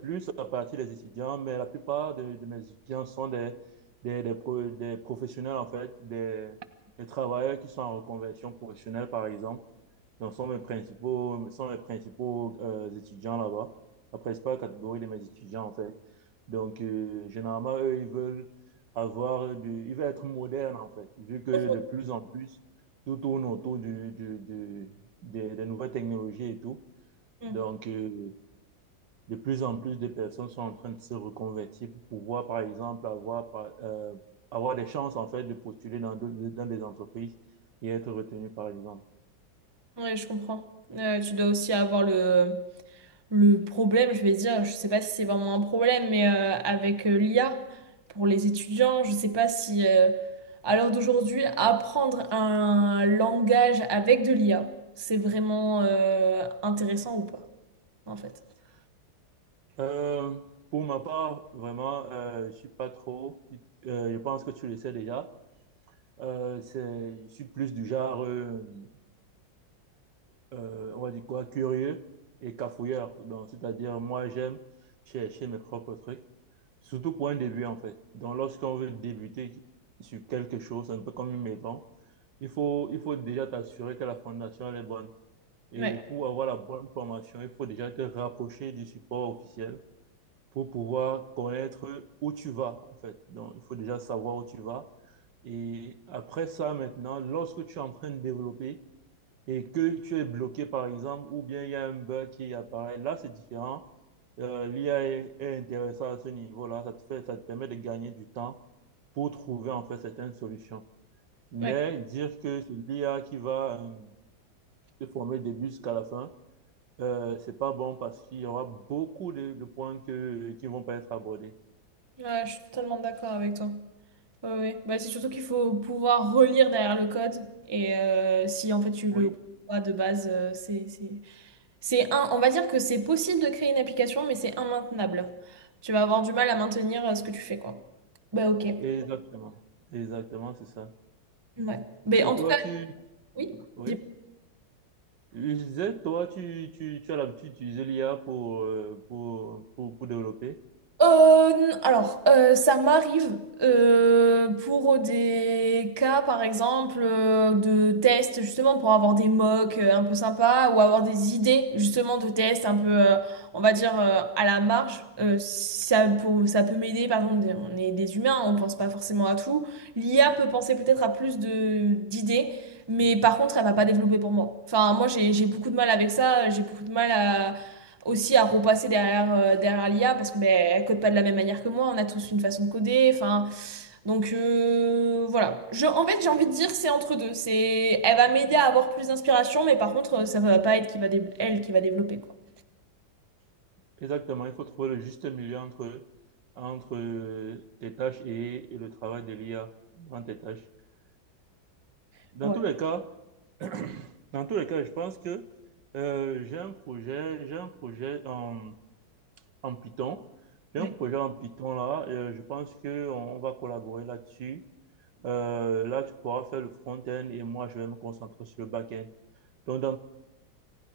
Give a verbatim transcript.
plus à partir des étudiants, mais la plupart de, de mes étudiants sont des, des, des, pro, des professionnels, en fait, des, des travailleurs qui sont en reconversion professionnelle, par exemple. Donc, sont mes principaux, sont mes principaux euh, étudiants là-bas, la principale catégorie de mes étudiants, en fait. Donc, euh, généralement, eux, ils veulent avoir du, ils veulent être modernes, en fait, vu que de plus en plus, tout tourne autour du, du, du, des, des nouvelles technologies et tout. Mm-hmm. Donc, euh, de plus en plus de personnes sont en train de se reconvertir pour pouvoir, par exemple, avoir, euh, avoir des chances, en fait, de postuler dans, dans des entreprises et être retenu, par exemple. Ouais, je comprends. Euh, tu dois aussi avoir le, le problème, je vais dire, je sais pas si c'est vraiment un problème, mais euh, avec euh, l'I A, pour les étudiants, je sais pas si, euh, à l'heure d'aujourd'hui, apprendre un langage avec de l'I A, c'est vraiment euh, intéressant ou pas, en fait. Euh, pour ma part, vraiment, euh, je suis pas trop, euh, je pense que tu le sais déjà, euh, c'est, je suis plus du genre... Euh, Euh, on va dire quoi, curieux et cafouilleur. Donc, c'est-à-dire, moi, j'aime chercher mes propres trucs, surtout pour un début, en fait. Donc, lorsqu'on veut débuter sur quelque chose, un peu comme une maison, il faut, il faut déjà t'assurer que la fondation elle est bonne. Et ouais. Pour avoir la bonne formation, il faut déjà te rapprocher du support officiel pour pouvoir connaître où tu vas, en fait. Donc, il faut déjà savoir où tu vas. Et après ça, maintenant, lorsque tu es en train de développer, et que tu es bloqué par exemple, ou bien il y a un bug qui apparaît, là c'est différent. Euh, L'I A est, est intéressant à ce niveau-là, ça te fait, ça te permet de gagner du temps pour trouver en fait certaines solutions. Mais ouais. Dire que c'est l'I A qui va euh, te former du début jusqu'à la fin, euh, c'est pas bon parce qu'il y aura beaucoup de, de points que, qui vont pas être abordés. Ouais, je suis totalement d'accord avec toi. Ouais, ouais. Bah, c'est surtout qu'il faut pouvoir relire derrière le code et euh, si en fait tu le Oui. vois de base, euh, c'est, c'est, c'est un, on va dire que c'est possible de créer une application, mais c'est immaintenable. Tu vas avoir du mal à maintenir euh, ce que tu fais, quoi. Bah ok. Exactement. Exactement, c'est ça. Ouais. Mais en Et tout toi, cas, tu... oui. Oui. dis- Je disais, toi, tu, tu, tu as l'habitude d'utiliser l'I A pour, euh, pour, pour, pour développer. Euh, alors, euh, ça m'arrive euh, pour des cas, par exemple, euh, de tests, justement, pour avoir des mocks euh, un peu sympas ou avoir des idées, justement, de tests un peu, euh, on va dire, euh, à la marge. Euh, ça, pour- ça peut m'aider, par exemple, des- on est des humains, on pense pas forcément à tout. L'I A peut penser peut-être à plus de d'idées, mais par contre, elle va pas développer pour moi. Enfin, moi, j'ai j'ai beaucoup de mal avec ça, j'ai beaucoup de mal à aussi à repasser derrière, euh, derrière l'I A parce que ben, elle code pas de la même manière que moi, on a tous une façon de coder, enfin, donc euh, voilà. Je, en fait, j'ai envie de dire c'est entre deux. C'est, elle va m'aider à avoir plus d'inspiration, mais par contre, ça va pas être qui va dé- elle qui va développer quoi. Exactement, il faut trouver le juste milieu entre, entre euh, tes tâches et, et le travail de l'I A dans tes tâches. Dans tous Ouais. les cas, dans tous les cas, je pense que euh, j'ai un projet, j'ai un projet en, en Python. J'ai un Oui. projet en Python là, et euh, je pense qu'on va collaborer là-dessus. Euh, là, tu pourras faire le front-end et moi, je vais me concentrer sur le back-end. Donc, dans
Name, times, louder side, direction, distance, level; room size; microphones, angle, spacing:
voice 1, 0.0-3.6 4.0-6.6 7.0-9.6 10.2-13.7 14.1-16.0 16.5-18.5 18.9-22.6 23.1-24.9 25.2-26.8 27.5-28.3 29.3-34.2 34.5-37.3 37.8-39.0 59.8-60.5 60.7-65.3 66.2-68.9 70.5-72.0 72.4-74.6 75.1-76.2 76.9-79.6 80.0-81.8 82.4-85.1 85.7-89.8 90.5-94.9 95.4-98.8 99.5-103.8 104.4-108.6 109.2-110.8 111.5-114.1 115.0-116.3 117.0-121.5 129.1-129.4 138.8-139.6 139.9-140.9 142.2-142.9 143.8-144.1 145.3-150.6 194.0-196.0 196.6-199.7 199.9-200.6 202.3-203.1 203.6-205.5 205.9-208.8 209.6-210.2 210.7-214.6 215.2-219.1 219.7-220.0, right 8 dB, 65° right, 1.6 m, -34 dB
voice 2, 40.0-40.6 40.9-42.6 43.3-47.6 48.2-50.2 50.6-54.7 55.1-57.3 58.1-58.3 85.8-86.0 111.6-111.7 122.2-123.9 124.4-129.3 129.7-131.2 131.8-135.3 135.8-137.8 138.3-138.8 141.6-142.6 143.4-143.6 143.9-144.0 151.0-172.6 172.9-177.7 178.0-192.2 202.4-202.6 210.8-210.9, right 4 dB, 20° right, 0.9 m, -24 dB
29.5 x 26.5 x 4.6 m
omnidirectional pair, 2.1 m